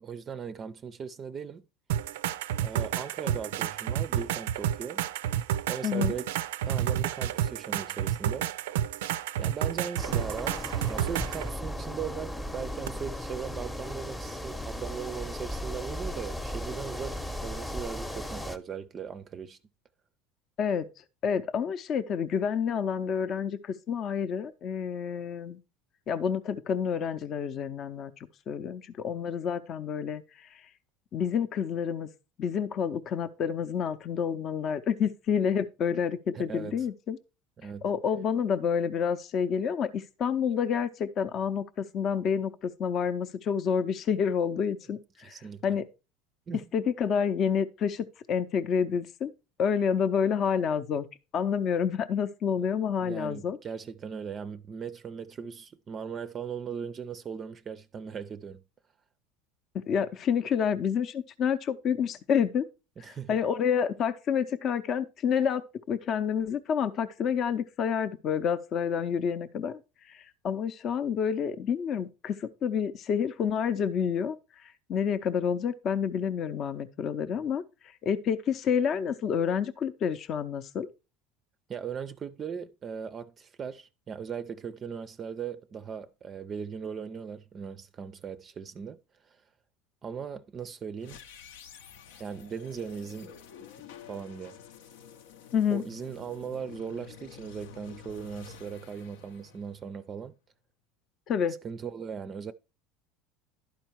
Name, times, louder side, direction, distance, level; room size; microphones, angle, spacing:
voice 1, 0.0-1.7 2.6-5.1 5.7-6.4 6.6-8.5 9.4-19.6 36.3-36.9 37.6-37.8 45.2-45.6 46.5-46.6 53.0-58.6 63.0-63.4 81.7-89.4 90.0-91.2 92.2-93.4 94.1-94.6 95.7-100.3 101.6-102.5, right 7 dB, 30° right, 0.4 m, -38 dB
sound 1, 1.9-11.5 12.9-13.0, right 11 dB, 90° right, 0.4 m, -30 dB
voice 2, 5.8-6.1 20.6-20.9 21.2-25.6 26.1-30.7 31.1-32.1 32.4-37.2 37.6-45.3 45.6-45.8 46.7-49.3 49.6-51.1 51.3-53.6 59.9-62.6 63.0-69.8 70.1-80.9 95.5-95.8 101.3-101.6, left 7 dB, 40° left, 0.5 m, -29 dB
sound 2, 10.0-18.6, left 1 dB, 10° left, 0.7 m, -36 dB
sound 3, 91.0-100.2, left 7 dB, 85° left, 0.7 m, -50 dB
11.5 x 4.5 x 4.5 m
supercardioid pair, 120°, 0 cm